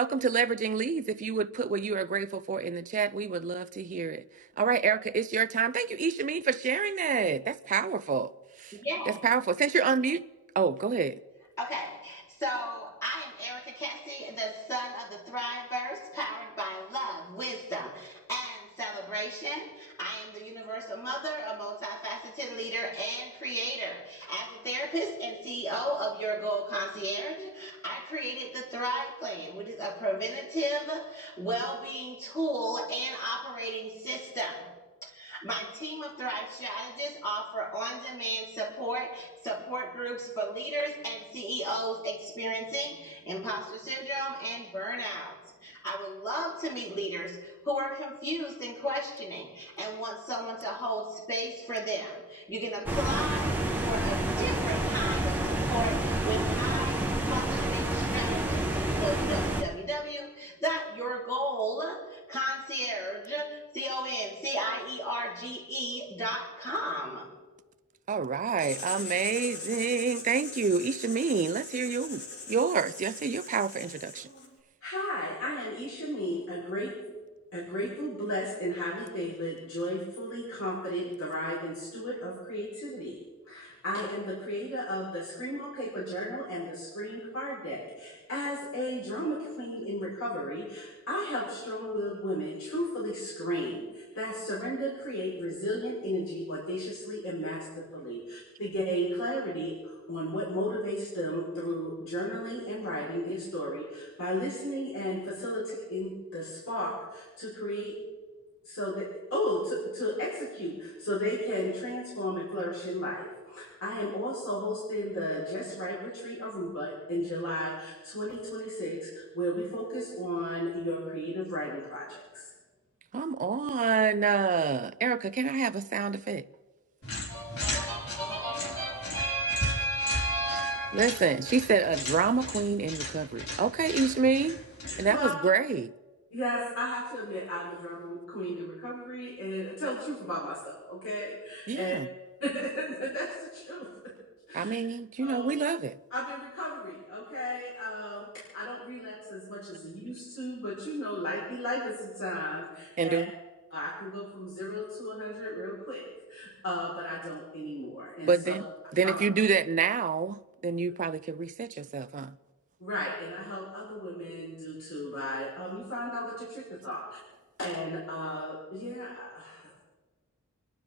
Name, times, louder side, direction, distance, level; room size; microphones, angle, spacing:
voice 1, 0.0-4.2 4.6-8.3 8.6-8.7 9.1-10.2 10.6-11.2 68.1-74.3 123.1-126.5 130.9-134.6 135.0-135.9 141.7-142.1 144.5-146.0 153.0-153.3 158.2-158.6 158.9-162.3, right 5 dB, 35° right, 0.4 m, -28 dB
voice 2, 8.7-9.2 11.6-34.7 35.0-57.0 57.3-67.3 127.3-131.2, right 1 dB, 15° left, 4.3 m, -34 dB
sound 1, 52.9-59.6, right 1 dB, 10° right, 1.2 m, -29 dB
Writing, 68.6-74.5, left 3 dB, 50° left, 2.9 m, -41 dB
voice 3, 74.8-76.9 77.5-108.0 108.6-122.5 134.9-135.3 136.3-142.0 142.4-144.1 144.5-144.8 145.2-145.4 146.1-153.2 153.7-158.5 159.0-159.2 162.8-167.2 167.6-169.8, equal, 65° left, 5.1 m, -34 dB
sound 2, 127.0-135.2, left 1 dB, 85° left, 4.6 m, -37 dB
30.0 x 12.0 x 3.8 m
head